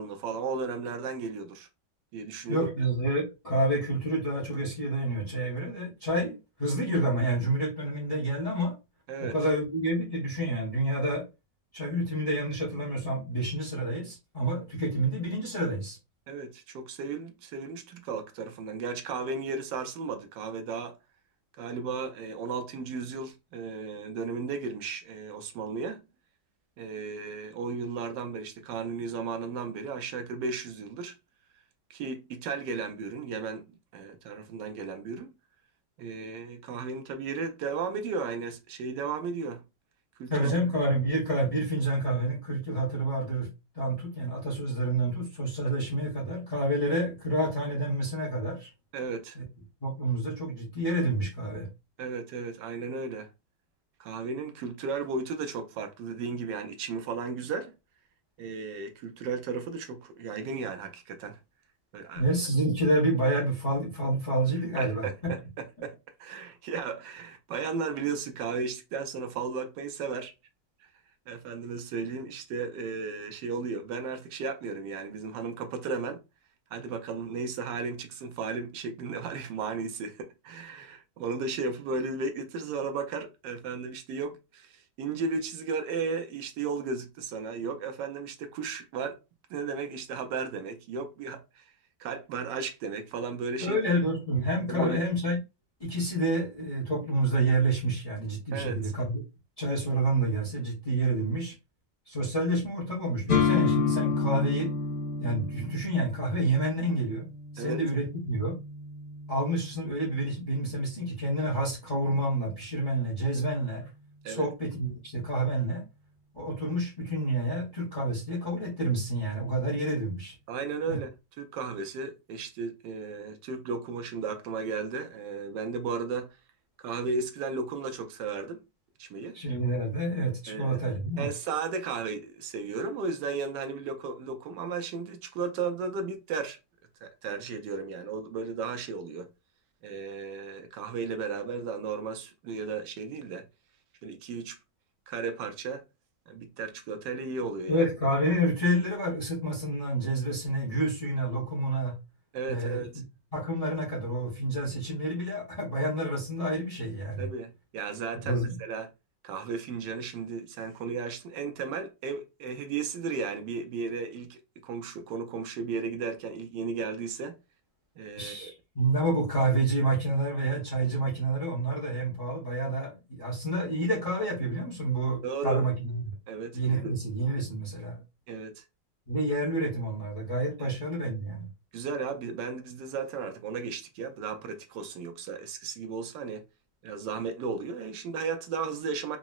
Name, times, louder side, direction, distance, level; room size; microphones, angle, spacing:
voice 1, 0.0-1.7 2.1-2.7 9.1-9.3 16.3-21.0 21.6-26.0 26.8-31.2 31.9-35.3 36.0-39.6 40.2-40.6 48.9-49.4 52.0-53.3 54.0-57.7 58.4-61.4 61.9-62.3 64.8-70.3 71.3-76.2 76.7-89.2 89.5-91.7 92.0-93.8 94.7-95.0 98.5-98.9 107.6-107.8 114.2-114.5 120.5-126.4 126.8-128.6 129.0-129.4 130.5-130.8 131.2-136.6 137.0-139.3 139.8-143.5 144.0-144.6 145.1-145.8 146.3-147.9 152.3-153.0 157.2-158.9 159.2-167.4 168.0-168.5 175.2-175.6 176.3-177.0 178.3-178.6 180.6-180.7 181.7-186.4 186.8-189.2, right 5 dB, 80° right, 1.2 m, -35 dB
voice 2, 2.5-8.7 9.2-11.3 11.7-16.0 40.3-43.5 43.7-48.7 49.3-49.4 49.8-51.7 62.1-65.3 93.6-95.4 95.8-99.2 99.6-101.5 102.1-104.7 105.2-107.3 107.5-108.6 109.3-113.9 114.3-115.8 116.3-120.3 120.9-121.0 129.3-131.3 147.7-152.0 152.4-153.0 153.3-157.3 158.1-158.6 168.2-176.0 176.5-178.0 179.1-181.5, right 1 dB, 30° left, 0.7 m, -29 dB
Dmin full OK, 103.3-111.1, left 5 dB, 85° left, 0.4 m, -31 dB
3.8 x 2.0 x 2.2 m
omnidirectional pair, 1.9 m